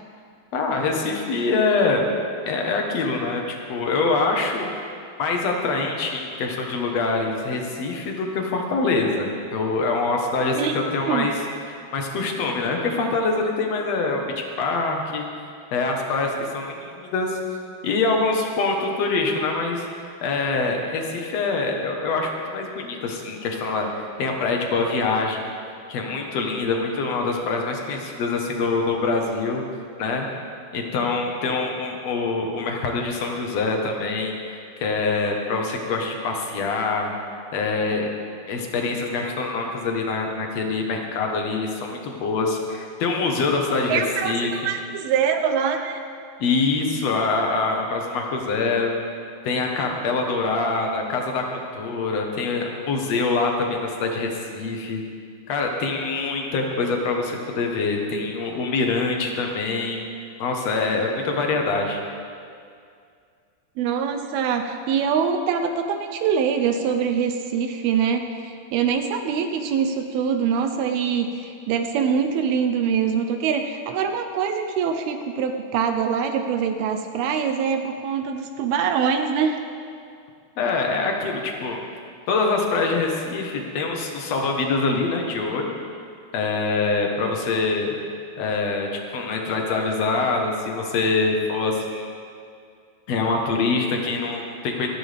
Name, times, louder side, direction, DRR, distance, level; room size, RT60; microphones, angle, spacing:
voice 1, 0.5-2.0 2.5-4.9 5.2-11.3 11.7-15.3 15.7-17.4 17.8-19.8 20.2-25.4 25.9-29.6 30.0-30.3 30.7-37.1 37.5-38.1 38.5-44.7 46.4-49.0 49.4-51.4 51.7-55.0 55.5-60.1 60.4-62.0 80.6-81.8 82.3-85.7 86.3-87.9 88.4-92.1 93.1-94.9, left 3 dB, 60° left, 2 dB, 1.8 m, -24 dB
voice 2, 43.9-46.0 63.8-79.6, right 7 dB, 80° right, 6 dB, 2.5 m, -24 dB
26.0 x 11.0 x 3.5 m, 2.3 s
omnidirectional pair, 4.6 m